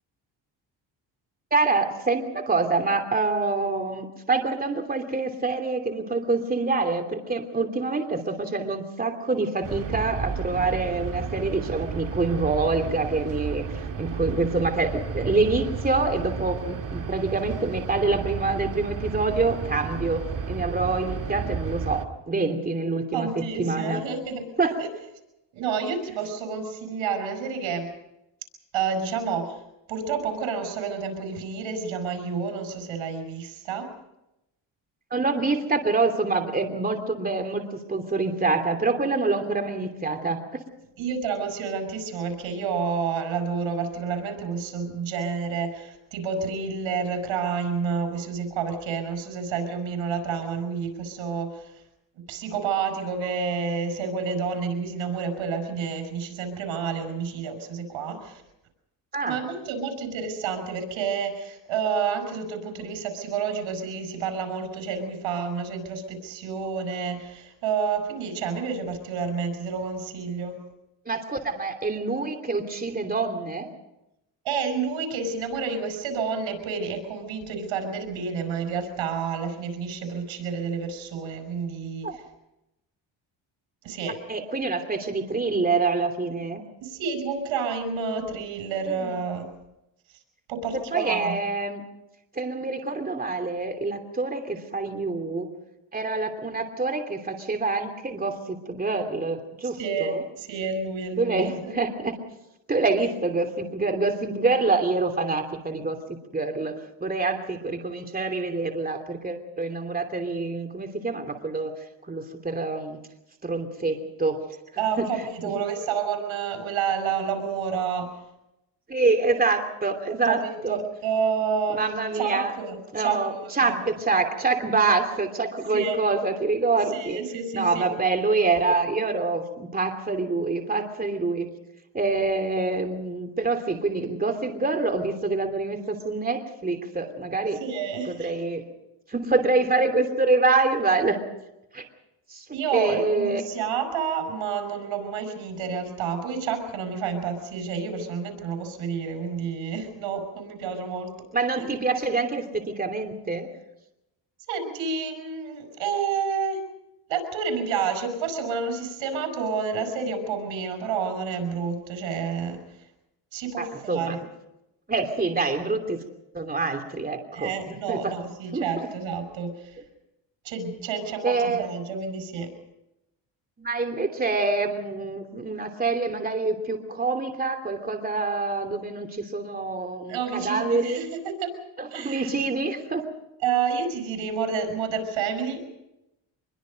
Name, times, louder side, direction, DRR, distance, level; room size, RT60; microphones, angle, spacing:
voice 1, 1.5-20.2 20.5-24.0 24.6-24.8 35.1-40.6 59.1-59.4 71.1-73.7 82.0-82.2 84.3-86.6 88.9-89.2 90.7-91.8 92.3-95.5 95.9-100.2 101.2-102.2 102.7-106.0 106.3-111.7 112.1-113.0 113.4-114.4 114.7-115.5 118.9-120.8 121.7-122.5 122.9-127.2 127.5-131.5 131.9-137.6 138.1-138.7 139.1-141.2 141.7-141.8 142.3-142.5 142.7-143.4 151.3-153.5 163.6-164.2 164.9-166.0 166.3-168.1 168.5-168.9 171.2-171.7 173.6-181.0 181.8-183.0, right 3 dB, 20° right, 5 dB, 3.0 m, -26 dB
sound 1, 9.6-22.0, right 5 dB, 45° right, 2.3 m, -32 dB
voice 2, 23.1-24.4 25.5-27.9 28.7-29.6 29.9-33.9 41.0-51.8 52.2-58.4 59.2-70.6 74.4-82.2 83.8-84.2 86.8-89.5 90.5-91.4 99.8-101.7 114.8-118.1 120.3-121.8 122.1-123.8 125.7-126.0 126.9-127.8 137.6-138.3 142.5-151.1 151.6-151.7 154.5-156.6 157.1-162.6 163.3-164.2 167.3-169.8 170.4-172.5 180.1-181.5 181.9-182.4 183.4-185.6, right 6 dB, 85° right, 7 dB, 5.9 m, -29 dB
25.0 x 22.5 x 5.3 m, 0.88 s
cardioid pair, 105°, 46 cm